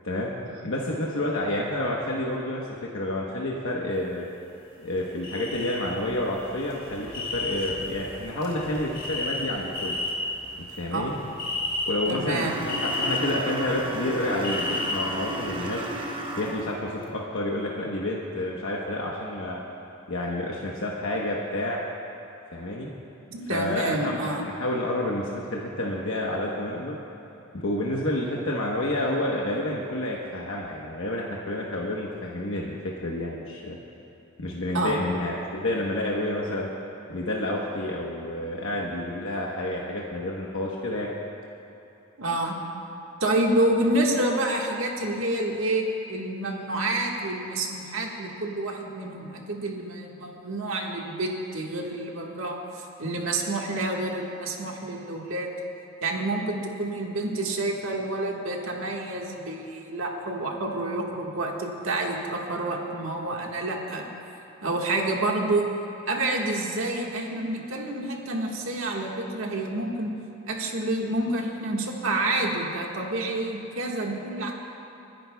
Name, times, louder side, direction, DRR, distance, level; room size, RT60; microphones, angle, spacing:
voice 1, 0.6-2.6 2.9-4.3 4.8-10.0 10.6-11.1 11.9-15.8 16.4-19.6 20.1-21.8 22.5-22.9 23.5-27.0 27.5-33.8 34.4-36.7 37.1-41.1, left 1 dB, 65° left, -3 dB, 1.1 m, -29 dB
sound 1, 5.2-5.7 6.0-15.7, left 2 dB, 25° left, 1.9 m, -33 dB
voice 2, 10.9-11.3 12.1-12.5 23.3-24.4 34.7-35.0 42.2-42.5 43.2-55.5 56.0-64.1 64.6-65.6 66.1-70.1 70.5-74.5, right 2 dB, 70° right, -1 dB, 1.6 m, -28 dB
sound 2, 12.4-16.8, right 1 dB, 25° right, 1.0 m, -33 dB
29.5 x 10.5 x 2.3 m, 3.0 s
head